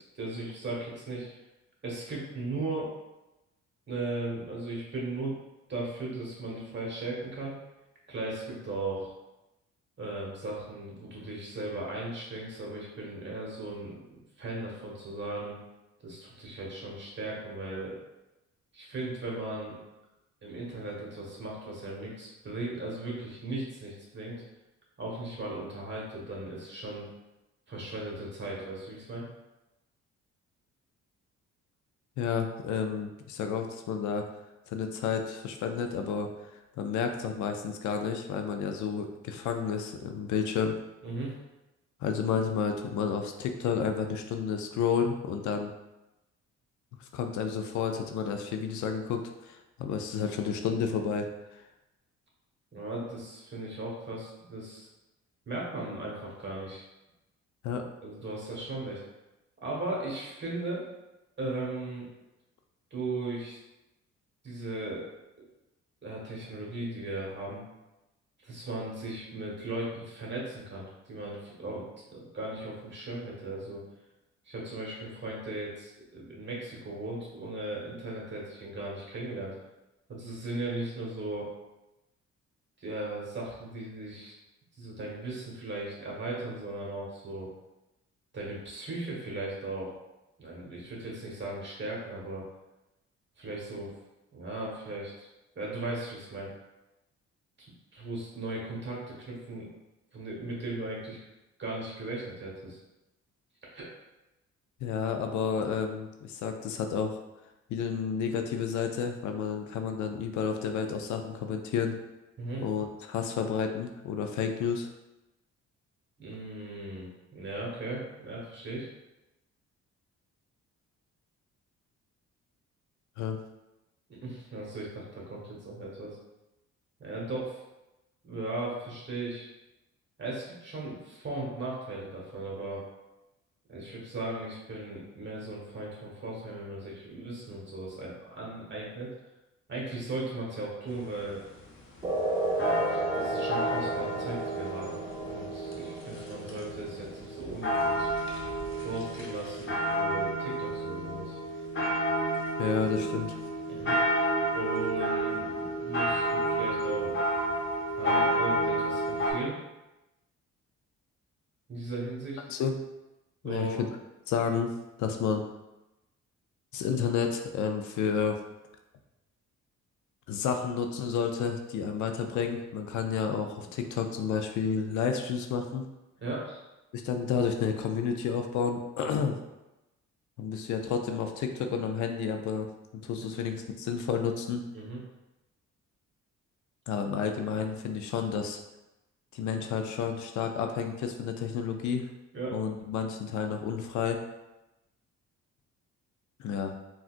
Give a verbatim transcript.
Also ich sage jetzt nicht, es gibt nur, ähm, also ich bin nur dafür, dass man frei schalten kann. Klar, es gibt auch ähm, Sachen, wo du dich selber einschränkst, aber ich bin eher so ein Fan davon zu sagen, das tut dich halt schon stärken, weil ich finde, wenn man im Internet etwas macht, was ja nichts bringt, also wirklich nichts, nichts bringt, auch nicht mal unterhaltet, dann ist es schon verschwendete Zeit, weißt du, wie ich meine? Ja, ähm, ich sage auch, dass man da seine Zeit verschwendet, aber man merkt es auch meistens gar nicht, weil man ja so gefangen ist im Bildschirm. Mhm. Also manchmal tut man aufs TikTok einfach eine Stunde scrollen und dann kommt es einem so vor, als hätte man erst vier Videos angeguckt, aber es ist halt schon eine Stunde vorbei. Ja, das finde ich auch krass. Das merkt man einfach gar nicht. Ja, Also du hast ja schon recht. Aber ich finde, ähm, durch diese ja, Technologie, die wir haben, dass man sich mit Leuten vernetzen kann, die man auch gar nicht auf dem Schirm hätte. Also ich habe zum Beispiel einen Freund, der jetzt in Mexiko wohnt, ohne Internet hätte ich ihn gar nicht kennengelernt. Also es sind ja nicht nur so der Sachen, die dich, die so dein Wissen vielleicht erweitern, sondern auch so deine Psyche vielleicht auch. Nein, ich würde jetzt nicht sagen stärken, aber vielleicht so, ja, vielleicht, ja, du weißt, was ich meine. Du musst neue Kontakte knüpfen, von dem, mit denen du eigentlich gar nicht gerechnet hättest. ja, aber ähm, ich sag, das hat auch wieder eine negative Seite, weil man kann man dann überall auf der Welt auch Sachen kommentieren Mhm. und Hass verbreiten oder Fake News. Mm, ja, okay, ja, verstehe ich. Ja. Also ich dachte, da kommt jetzt noch etwas. Ja, doch, ja, verstehe ich. Ja, es gibt schon Vor- und Nachteile davon, aber ich würde sagen, ich bin mehr so ein Freund von Vorteilen, wenn man sich Wissen und sowas ein- aneignet. Eigentlich sollte man es ja auch tun, weil ja, das ist schon kostbare Zeit, die wir haben. Und ich finde, man sollte es jetzt nicht so unnötig draufgehen lassen für TikToks und sowas. Ja, das stimmt. Mhm. Und musst du vielleicht auch ja, irgendetwas empfehlen in dieser Hinsicht? So. Ja, ich würde sagen, dass man das Internet ähm, für Sachen nutzen sollte, die einem weiterbringen. Man kann ja auch auf TikTok zum Beispiel Livestreams machen, Ja, sich dann dadurch eine Community aufbauen. Dann bist du ja trotzdem auf TikTok und am Handy, aber dann tust du es wenigstens sinnvoll nutzen. mhm. Aber im Allgemeinen finde ich schon, dass die Menschheit schon stark abhängig ist von der Technologie Ja. und in manchen Teilen auch unfrei. Ja.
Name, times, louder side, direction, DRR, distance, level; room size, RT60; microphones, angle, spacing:
voice 1, 0.1-1.3 1.8-2.9 3.9-5.4 5.7-7.6 8.1-9.1 10.0-14.0 14.4-15.6 16.0-18.0 18.7-19.8 20.4-24.4 25.0-27.1 27.7-29.3 41.0-41.3 52.7-54.9 55.5-56.8 58.0-59.0 59.6-60.8 61.4-62.1 62.9-63.6 64.4-65.1 66.0-67.6 68.4-73.8 74.4-79.5 80.1-81.5 82.8-84.3 84.7-87.5 88.3-89.9 90.4-92.4 93.4-93.9 94.3-95.3 95.5-96.5 97.6-99.7 100.1-101.2 101.6-102.8 103.7-103.9 112.4-112.6 116.2-118.9 124.1-126.2 127.0-127.6 128.2-129.5 130.2-132.8 133.7-139.1 139.7-141.4 142.5-148.1 148.8-151.4 153.7-154.0 154.5-157.1 158.0-159.6 161.7-162.4 163.4-163.8 176.2-176.6 179.0-179.2 183.2-183.3 184.7-185.0 192.3-192.5, right 2 dB, 35° right, -3 dB, 1.2 m, -37 dB
voice 2, 32.2-34.3 34.7-36.3 36.8-40.8 42.0-45.7 47.0-51.6 57.6-57.8 104.8-107.2 107.7-112.0 112.6-114.9 123.2-123.4 152.6-153.4 162.5-162.7 163.4-163.9 164.3-165.4 166.7-168.4 170.3-175.9 176.9-179.4 180.4-182.7 183.0-184.7 186.9-188.6 189.3-192.1 192.5-194.2 196.4-196.8, left 6 dB, 75° left, 5 dB, 0.4 m, -31 dB
sound 1, 141.3-141.4 141.6-141.7 142.6-159.3, right 1 dB, 40° left, 0.8 m, -30 dB
sound 2, 142.0-149.0, right 2 dB, 20° right, 0.6 m, -35 dB
3.8 x 2.4 x 2.4 m, 0.97 s
cardioid pair, 90°, 30 cm